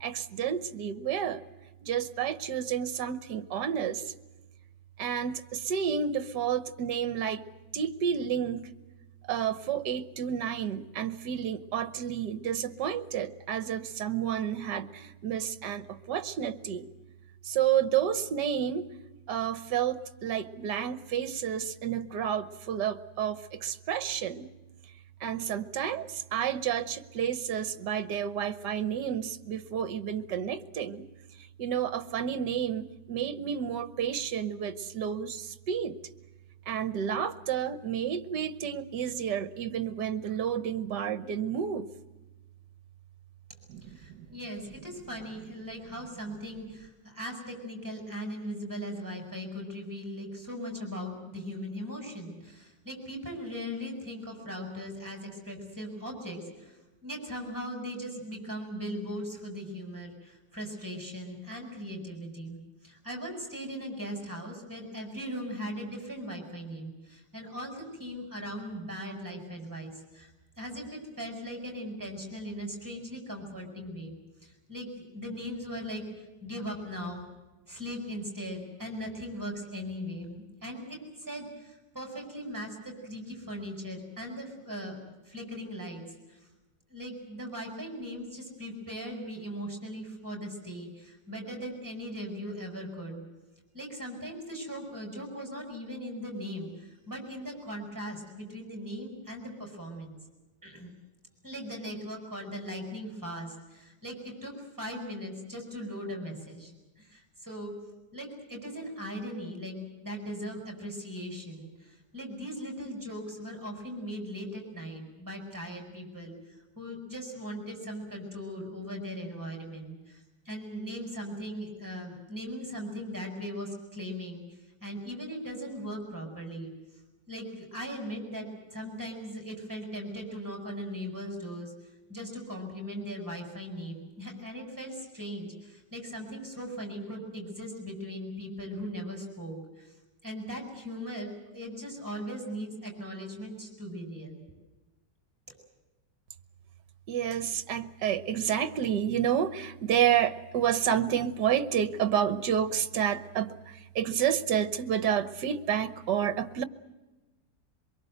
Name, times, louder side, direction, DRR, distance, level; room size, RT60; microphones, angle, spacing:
voice 1, 0.0-1.4 1.8-4.0 5.0-7.4 7.7-8.7 9.3-16.9 17.4-18.9 19.3-24.5 25.2-31.1 31.6-36.0 36.7-41.9 43.7-43.8 44.1-44.3 147.1-153.5 153.9-156.6, right 9 dB, 70° right, 13 dB, 1.7 m, -30 dB
voice 2, 43.8-70.3 70.6-77.3 77.7-85.0 85.2-86.0 86.3-86.5 86.9-93.2 93.7-100.2 100.6-100.9 101.4-106.7 107.0-107.7 108.1-116.3 116.8-124.4 124.8-126.7 127.3-131.7 132.1-139.9 140.2-144.4, equal, 10° right, 3 dB, 7.2 m, -39 dB
24.0 x 23.0 x 8.0 m, 1.1 s
omnidirectional pair, 2.0 m